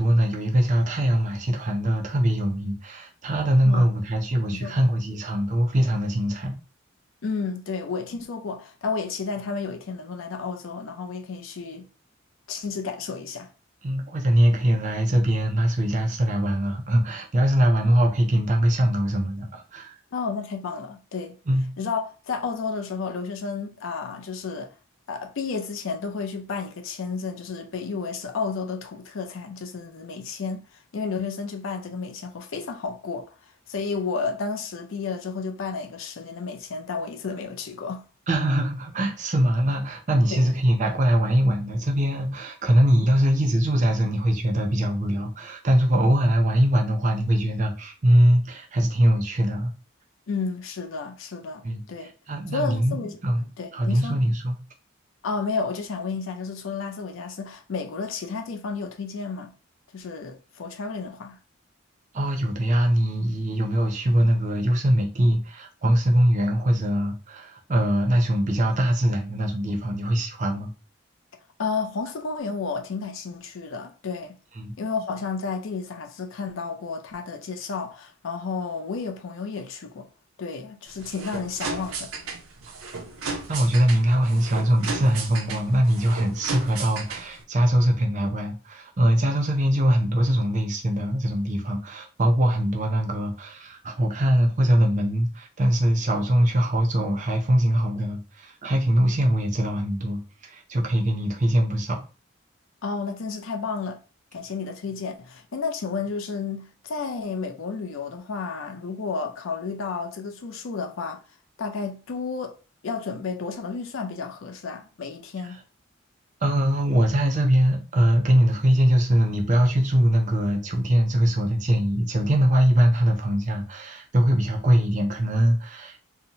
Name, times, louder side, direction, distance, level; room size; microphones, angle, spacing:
voice 1, 0.0-6.5 13.8-19.9 21.5-21.7 38.3-49.7 51.6-51.8 52.3-53.4 53.7-54.6 62.1-70.7 74.6-74.7 83.5-102.0 116.4-126.1, equal, 35° right, 0.5 m, -22 dB
voice 2, 7.2-11.9 12.5-13.5 20.1-21.4 21.8-24.7 25.1-33.3 33.7-38.1 40.3-40.5 50.3-52.1 52.5-53.2 53.6-54.2 55.2-59.5 59.9-61.4 71.6-74.4 74.8-80.1 80.4-82.1 102.8-104.0 104.3-111.2 111.6-112.6 112.8-115.6, left 4 dB, 70° left, 0.4 m, -31 dB
sound 1, 80.9-87.4, right 4 dB, 85° right, 0.5 m, -35 dB
2.7 x 2.0 x 2.8 m
head